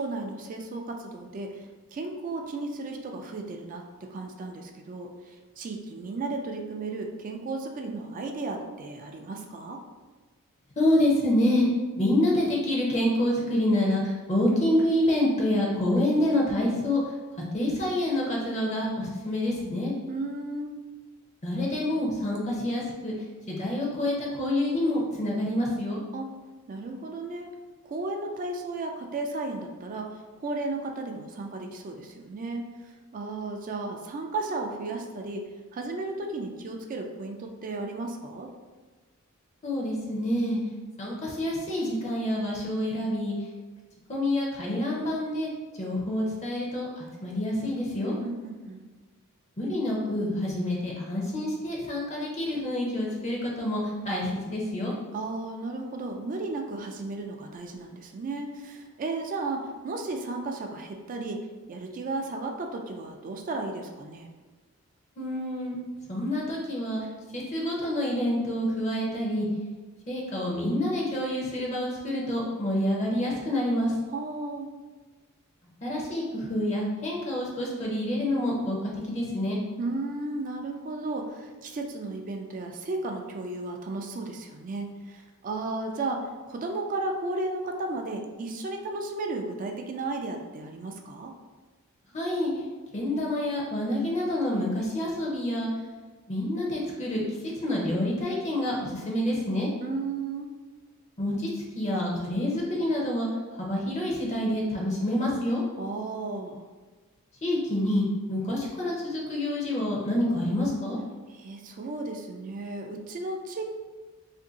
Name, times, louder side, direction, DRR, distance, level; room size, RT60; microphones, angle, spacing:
voice 1, 0.0-9.8 20.1-20.7 26.1-26.3 26.7-27.5 27.9-30.1 30.4-32.7 33.1-35.5 35.7-38.5 48.2-48.8 55.1-61.4 61.7-64.3 74.1-74.7 79.8-91.3 99.8-100.5 105.8-106.6 111.3-113.6, right 2 dB, 40° right, 3 dB, 0.3 m, -34 dB
voice 2, 10.8-11.7 12.0-17.0 17.5-19.9 21.4-23.1 23.5-26.0 39.6-40.6 41.0-43.3 44.1-45.5 45.7-48.1 49.6-54.9 65.2-65.8 66.1-67.0 67.3-69.5 70.1-73.9 75.8-78.8 79.1-79.6 92.1-92.5 92.9-95.7 96.3-97.2 97.6-99.7 101.2-101.5 101.7-103.3 103.6-105.6 107.4-111.0, left 1 dB, 30° left, -3 dB, 0.6 m, -27 dB
2.6 x 2.6 x 3.8 m, 1.3 s
head